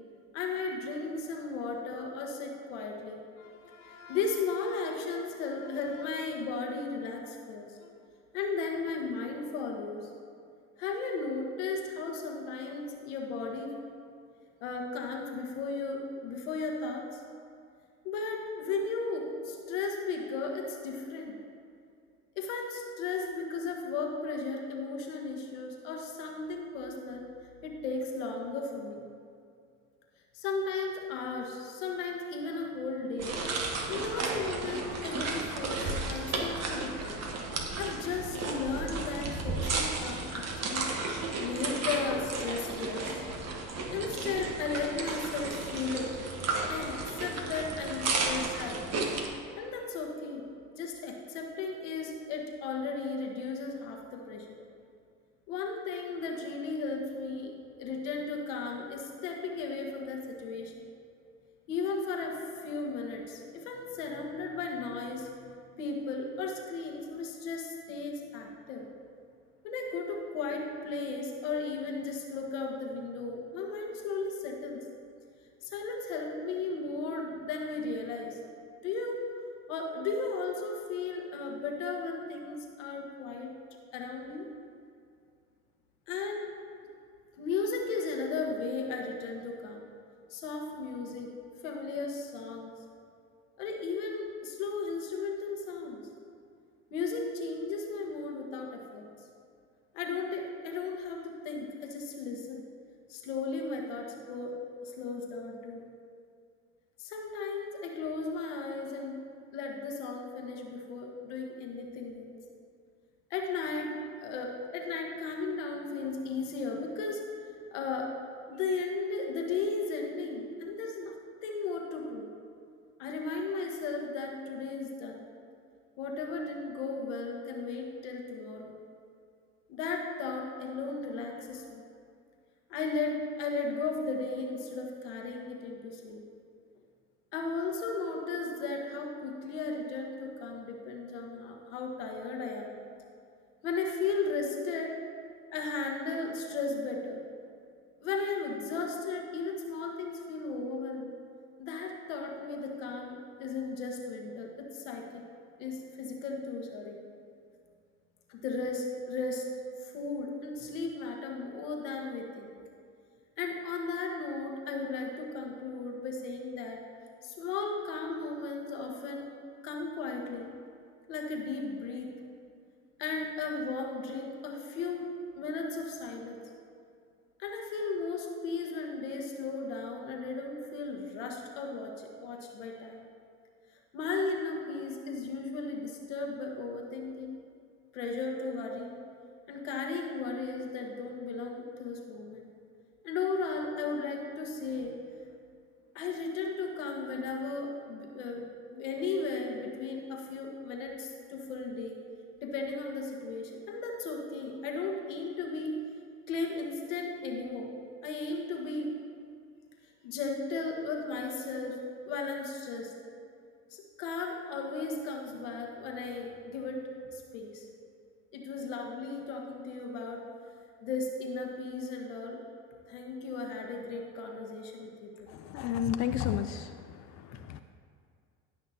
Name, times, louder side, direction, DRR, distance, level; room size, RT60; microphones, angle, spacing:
voice 1, 0.3-7.9 8.3-10.1 10.8-13.7 14.6-17.2 18.0-21.4 22.4-27.3 27.6-29.0 30.3-33.4 33.9-37.2 37.8-40.9 41.4-43.2 43.9-46.1 46.7-49.0 49.6-50.5 50.7-54.6 55.5-57.5 57.8-60.7 61.7-65.3 65.8-68.8 69.6-74.8 75.6-78.4 78.8-79.2 79.7-83.5 83.9-84.5 86.1-86.5 87.4-89.9 90.3-91.3 91.6-92.7 93.6-96.0 96.9-99.1 99.9-102.6 103.1-104.6 104.8-105.8 107.0-109.1 109.5-112.4 113.3-113.9 114.2-117.2 117.7-118.1 118.5-121.1 121.4-122.3 123.0-125.2 126.0-128.8 129.7-131.8 132.7-136.2 137.3-142.7 143.6-144.9 145.5-147.2 148.0-151.1 151.6-155.2 155.6-157.0 158.3-159.5 159.8-162.5 163.4-166.8 167.2-169.3 169.6-170.5 171.1-172.1 173.0-175.1 175.4-176.4 177.4-183.1 183.9-187.5 187.9-188.9 189.5-192.5 193.0-194.9 195.9-202.0 202.4-205.7 206.3-207.7 208.0-208.9 210.0-211.8 212.0-212.9 213.7-216.8 217.1-217.6 218.3-220.2 220.8-222.4 222.9-225.3, left 4 dB, 85° left, 1 dB, 1.4 m, -35 dB
sound 1, 33.2-49.3, right 3 dB, 45° right, 1.4 m, -34 dB
voice 2, 225.5-226.7 227.5-227.6, left 10 dB, 50° left, 9 dB, 0.4 m, -30 dB
17.5 x 6.0 x 2.8 m, 2.3 s
supercardioid pair, 80°, 35 cm